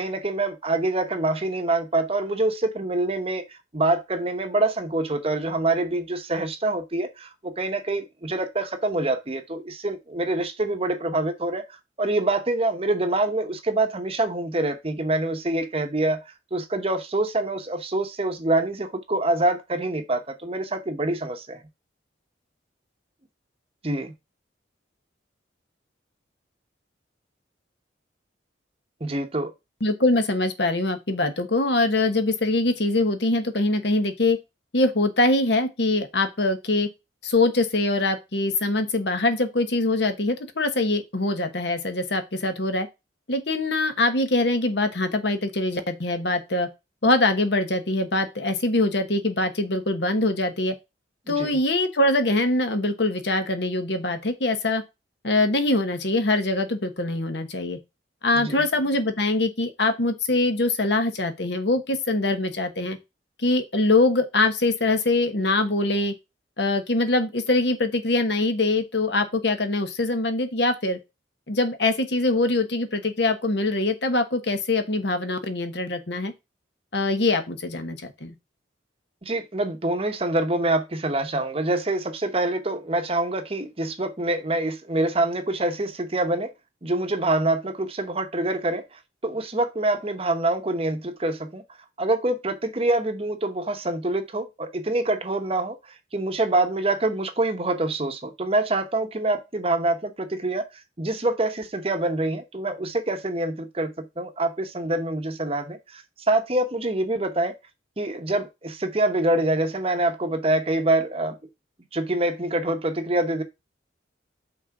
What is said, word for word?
कहीं न कहीं मैं आगे जाकर माफ़ी नहीं माँग पाता और मुझे उससे फिर मिलने में, बात करने में बड़ा संकोच होता है और जो हमारे बीच जो सहजता होती है, वो कहीं न कहीं मुझे लगता है ख़त्म हो जाती है। तो इससे मेरे रिश्ते भी बड़े प्रभावित हो रहे हैं और ये बातें ना मेरे दिमाग में उसके बाद हमेशा घूमते रहती हैं कि मैंने उसे ये कह दिया, तो उसका जो अफ़सोस है, मैं उस अफ़सोस से, उस ग्लानि से खुद को आज़ाद कर ही नहीं पाता। तो मेरे साथ ये बड़ी समस्या है। जी। जी, तो बिल्कुल, मैं समझ पा रही हूँ आपकी बातों को और जब इस तरीके की चीज़ें होती हैं तो कहीं न कहीं देखिए, ये होता ही है कि आपके सोच से और आपकी समझ से बाहर जब कोई चीज़ हो जाती है तो थोड़ा-सा ये हो जाता है ऐसा जैसा आपके साथ हो रहा है। लेकिन आप ये कह रहे हैं कि बात हाथापाई तक चली जाती है, बात बहुत आगे बढ़ जाती है, बात ऐसी भी हो जाती है कि बातचीत बिल्कुल बंद हो जाती है। तो जी। ये थोड़ा-सा गहन बिल्कुल विचार करने योग्य बात है कि ऐसा अ, नहीं होना चाहिए, हर जगह तो बिल्कुल नहीं होना चाहिए। अ, जी। थोड़ा-सा आप मुझे बताएँगे कि आप मुझसे जो सलाह चाहते हैं, वो किस संदर्भ में चाहते हैं? कि लोग आपसे इस तरह से ना बोलें अ, कि मतलब इस तरह की प्रतिक्रिया नहीं दें, तो आपको क्या करना है उससे संबंधित? या फिर जब ऐसी चीज़ें हो रही होती हैं कि प्रतिक्रिया आपको मिल रही है, तब आपको कैसे अपनी भावनाओं पे नियंत्रण रखना है? अ, ये आप मुझसे जानना चाहते हैं। जी, मैं दोनों ही संदर्भों में आपकी सलाह चाहूँगा। जैसे सबसे पहले तो मैं चाहूँगा कि जिस वक़्त मैं मैं इस मेरे सामने कुछ ऐसी स्थितियाँ बने, जो मुझे भावनात्मक रूप से बहुत ट्रिगर करें, तो उस वक़्त मैं अपनी भावनाओं को नियंत्रित कर सकूँ। अगर कोई प्रतिक्रिया भी दूँ तो बहुत संतुलित हो और इतनी कठोर ना हो कि मुझे बाद में जाकर मुझको ही बहुत अफ़सोस हो। तो मैं चाहता हूँ कि मैं अपनी भावनात्मक प्रतिक्रिया जिस वक़्त ऐसी स्थितियाँ बन रही हैं, तो मैं उसे कैसे नियंत्रित कर सकता हूँ? आप इस संदर्भ में मुझे सलाह दें। साथ ही आप मुझे ये भी बताएँ कि जब स्थितियाँ बिगड़ जाएँ, जैसे मैंने आपको बताया कई बार अ, चूँकि मैं इतनी कठोर प्रतिक्रिया दे दे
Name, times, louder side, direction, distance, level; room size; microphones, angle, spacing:
voice 1, 0.0-11.6 12.0-16.2 16.5-21.6 23.8-24.1 29.0-29.5 51.3-51.6 58.3-58.6 79.2-86.5 86.8-91.6 92.0-95.8 96.1-107.5 108.0-111.4 111.9-113.4, right 2 dB, 30° right, 0.9 m, -25 dB
voice 2, 29.8-34.4 34.7-36.9 37.2-42.9 43.3-46.7 47.0-50.7 51.3-54.8 55.2-57.8 58.2-63.0 63.4-66.1 66.6-71.0 71.5-76.3 76.9-78.3, left 2 dB, 65° left, 1.2 m, -23 dB
5.9 x 3.9 x 5.8 m
head